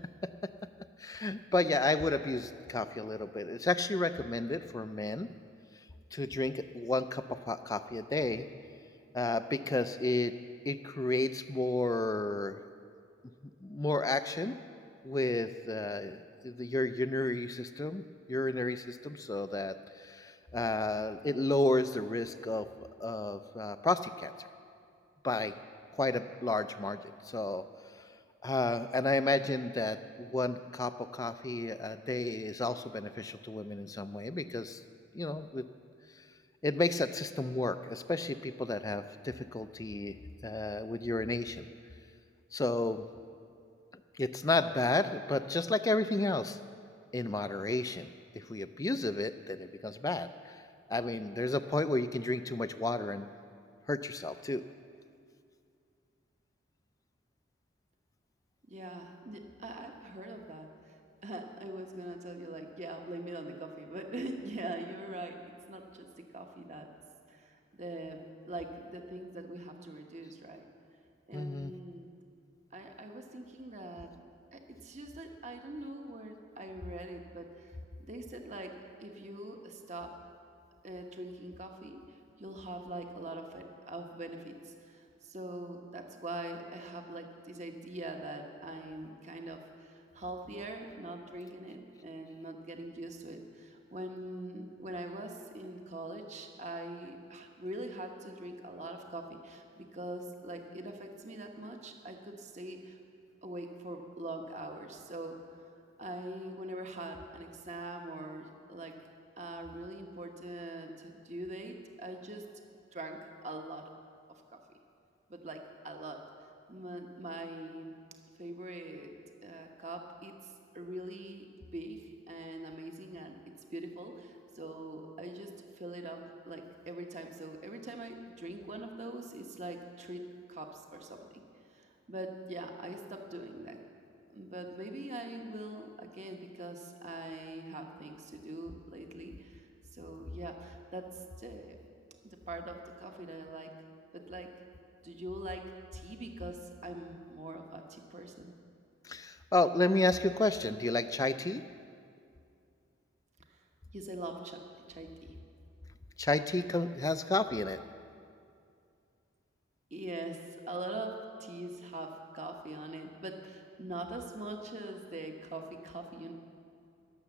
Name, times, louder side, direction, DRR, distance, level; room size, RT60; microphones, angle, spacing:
voice 1, 1.0-5.3 6.1-8.5 9.1-10.3 10.7-12.6 13.6-14.5 15.0-18.0 18.3-22.7 23.0-24.5 25.2-25.5 26.0-27.6 28.4-34.8 35.1-35.7 36.2-36.3 36.6-40.1 40.4-41.7 42.5-43.0 44.1-46.6 47.1-50.6 50.9-53.3 53.9-54.6 71.3-71.7 149.0-151.6 156.2-157.8, left 2 dB, 20° left, 12 dB, 0.3 m, -32 dB
voice 2, 58.7-66.9 67.3-68.2 68.5-70.6 71.3-72.1 72.7-74.1 74.5-77.8 78.1-78.7 79.0-80.1 80.8-103.0 103.4-105.7 106.0-108.9 109.4-112.4 112.9-113.8 114.5-114.6 115.3-116.2 116.7-118.0 118.4-119.1 119.4-121.5 121.7-123.3 123.7-126.2 126.5-130.2 130.5-131.4 131.7-133.8 134.3-141.8 142.2-143.7 144.1-144.5 145.0-145.6 145.9-148.5 153.5-153.6 153.9-154.6 154.9-155.3 159.9-161.1 161.4-166.3, right 1 dB, 35° right, 4 dB, 1.0 m, -43 dB
21.0 x 7.0 x 7.1 m, 2.4 s
head